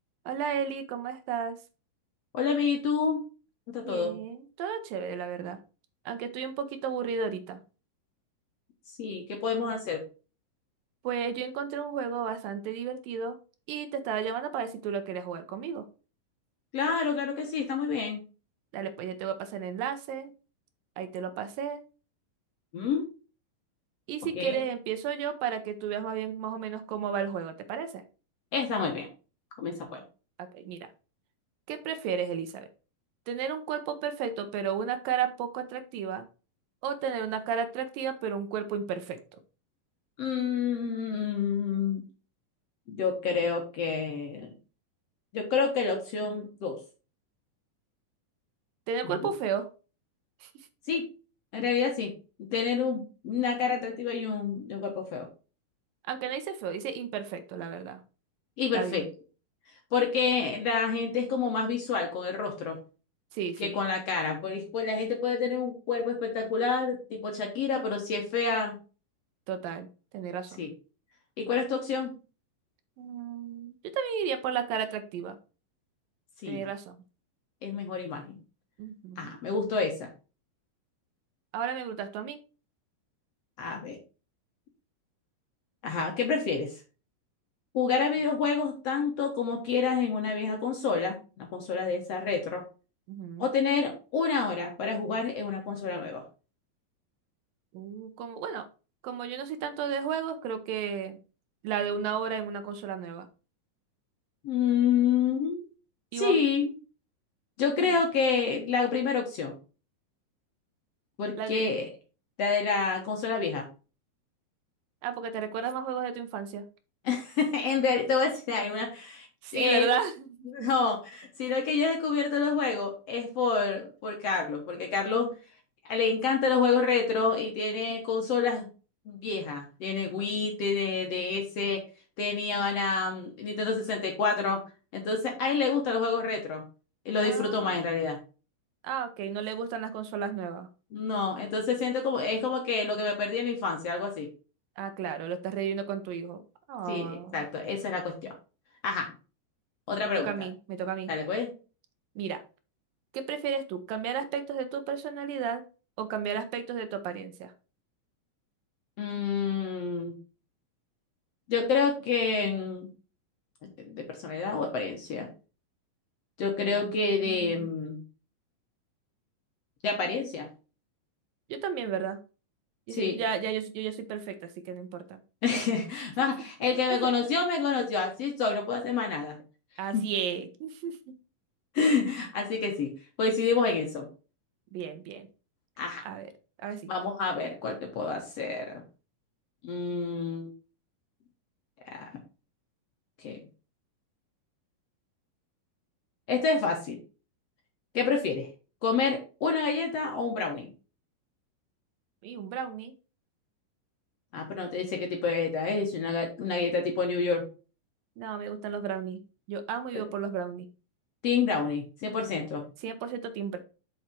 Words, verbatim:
Hola Eli, ¿cómo estás? Hola, bien, ¿y tú? ¿Cómo está todo? Bien, todo chévere, la verdad. Aunque estoy un poquito aburrido ahorita. Sí, ¿qué podemos hacer? Pues yo encontré un juego bastante divertido y te estaba llamando para ver si tú lo querías jugar conmigo. Claro, claro que sí, está muy bien. Dale, pues yo te voy a pasar el enlace, ahí te lo pasé. ¿Mm? Y si Ok, quieres empiezo yo para que tú veas más bien más o menos cómo va el juego, ¿te parece? está muy bien. Comienza pues. Ok, mira. ¿Qué prefieres, Elizabeth? ¿Tener un cuerpo perfecto pero una cara poco atractiva? ¿O tener una cara atractiva pero un cuerpo imperfecto? Mm, yo creo que, yo creo que la opción dos. ¿Tener cuerpo feo? Sí, en realidad sí. Tener un- una cara atractiva y un, y un cuerpo feo. Aunque no dice feo, dice imperfecto, la verdad. Y Está bien. perfecto. Porque la gente es como más visual con el rostro Sí, que sí. con la cara. Pues, pues la gente puede tener un cuerpo espectacular, tipo Shakira, pero si es fea. Total. Tenés razón. Sí. ¿Y cuál es tu opción? Mm, yo también iría por la cara atractiva. Tenés Sí, razón. es mejor imagen. Ujú. Ah, me gustó esa. Ahora me gustas tú a mí. A ver. Ajá, ¿qué prefieres? ¿Jugar a videojuegos tanto como quieras en una vieja consola, una consola de esa retro, o Ujú. tener una hora para jugar en una consola nueva? Uh, como, bueno, como yo no soy tanto de juegos, creo que la de una hora en una consola nueva. Mm, ¿Y vos? sí, yo Mm, creo que la primera opción, La de... porque la de la consola vieja. Ah, porque te recuerdas más juegos de tu infancia. En realidad, te voy a decir algo, Sí, ¿verdad? Eh, no, sino que yo he descubierto los juegos es por, por Carlos, porque Carlos le encantan los juegos retro y tiene consolas viejas. Tiene Wii, tiene D S, tenía una um, Nintendo sesenta y cuatro. Entonces a él le gustan los juegos retro y lo disfruto más en Ah, realidad. ah, ok, no le gustan las consolas nuevas. No, entonces siento como, es como que lo que me perdí en la infancia, algo así. Ah, claro, lo estás reviviendo con tu hijo. Sí, Ah, exacto, esa es la cuestión. Ajá, otra me toca a pregunta. mí, me toca a mí. Dale, pues. Mira, ¿qué prefieres tú? ¿Cambiar aspectos de tu personalidad o cambiar aspectos de tu apariencia? Mm, Yo creo que mm, de personalidad o apariencia. Yo creo que de, Mm, mm, de apariencia. yo también, ¿verdad? Yo soy- Sí. ya, ya, yo, yo ya soy perfecta, así que no importa. No, el que me conoció, me conoció. Así soy, no puedo hacer más nada. Así es. Así que sí, coincidimos en eso. Bien, bien. A Ajá. ver, a ver si. Vamos a ver cuál te puedo hacer. Mm, ah, ok. Esto es fácil. ¿Qué prefieres? ¿Comer una galleta o un brownie? Y un brownie. Ah, pero no te dice qué tipo de galleta es. Es una, ga- una galleta tipo New York. No, me gustan los brownies. Yo amo y vivo por los brownies. Team Brownie, cien por ciento. cien por ciento timbre.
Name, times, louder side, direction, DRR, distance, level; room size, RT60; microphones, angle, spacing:
voice 1, 0.3-1.6 3.8-5.6 6.1-7.6 11.0-13.4 13.7-15.8 18.7-20.3 21.0-21.8 24.1-28.0 30.5-30.9 31.7-32.7 33.3-36.2 36.8-39.2 48.9-49.7 50.4-50.5 56.1-58.0 58.7-59.1 63.3-63.8 69.5-69.9 70.1-70.7 73.0-75.4 76.5-77.0 78.8-79.4 81.5-82.4 93.1-93.5 97.7-98.7 99.0-101.2 101.6-103.3 106.1-106.4 107.7-107.9 111.4-111.6 115.0-116.6 119.4-120.7 137.2-137.6 138.8-140.7 144.8-146.4 146.7-147.4 150.2-151.1 152.2-152.4 153.1-155.6 156.0-157.5 166.6-167.7 171.5-172.2 172.9-175.2 176.2-176.5 176.9-177.1 179.8-181.1 184.7-185.3 186.0-186.3 186.6-186.9 202.2-202.9 208.2-209.2 209.5-210.7 212.8-213.6, right 7 dB, 80° right, 10 dB, 2.6 m, -33 dB
voice 2, 2.3-3.2 3.7-4.2 9.0-10.0 16.7-18.2 22.7-23.1 24.3-24.6 28.5-29.1 29.6-30.0 40.2-42.0 42.9-44.5 45.3-46.8 49.0-49.2 50.9-51.0 51.5-52.1 52.5-55.3 58.6-59.0 59.9-62.8 63.6-68.8 70.6-70.7 71.4-72.1 76.4-76.6 77.6-78.4 79.2-80.1 83.6-84.0 85.8-86.7 87.7-92.6 93.4-96.2 104.4-105.6 106.1-106.7 107.6-109.5 111.2-111.9 112.4-113.6 117.0-119.3 119.5-119.9 120.5-125.3 125.9-128.7 129.1-131.8 132.2-134.6 134.9-136.7 137.1-138.2 140.9-144.3 146.9-148.3 148.8-149.1 149.9-150.3 151.1-151.5 159.0-160.2 161.5-162.9 163.8-165.3 166.4-168.0 169.8-170.5 173.0-173.2 175.4-179.4 179.9-180.0 181.7-182.9 183.2-184.1 185.8-186.0 186.9-188.8 189.6-190.5 191.8-192.1 193.2-193.4 196.3-197.0 197.9-198.5 198.8-200.7 204.3-207.4 211.2-212.6, left 5 dB, 60° left, 2 dB, 1.9 m, -28 dB
6.4 x 5.7 x 4.5 m, 0.34 s
omnidirectional pair, 4.1 m